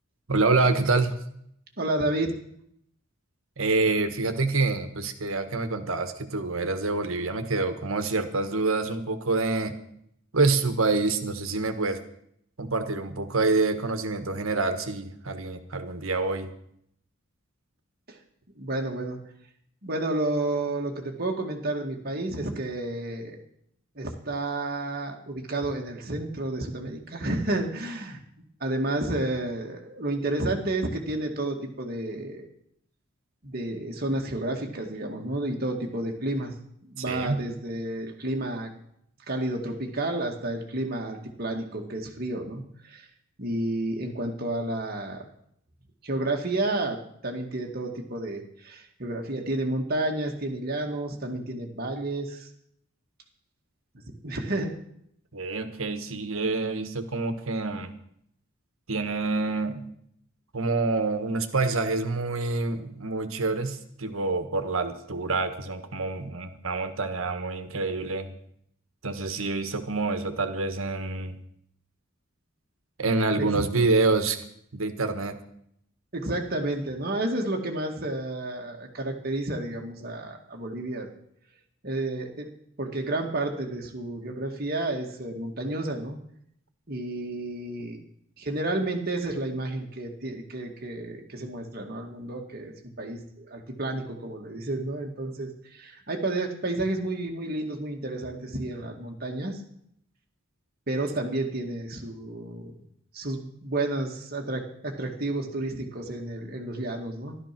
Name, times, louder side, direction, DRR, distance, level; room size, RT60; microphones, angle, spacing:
voice 1, 0.3-1.1 3.6-9.8 10.3-12.0 12.6-16.5 37.1-37.5 55.3-57.9 58.9-59.9 60.5-68.3 69.0-71.4 73.0-74.4 74.7-75.4, right 3 dB, 80° right, 9 dB, 1.5 m, -27 dB
voice 2, 1.8-2.3 18.5-19.2 19.8-23.4 24.0-28.2 28.6-32.5 33.4-36.5 36.9-38.7 39.3-43.1 43.4-45.2 46.0-52.5 54.2-54.7 73.4-73.6 76.1-81.1 81.8-82.5 82.8-86.2 86.9-88.0 88.4-92.7 93.0-99.6 100.9-102.8 103.1-107.4, right 2 dB, 45° right, 2 dB, 2.1 m, -31 dB
13.5 x 12.5 x 6.0 m, 0.70 s
head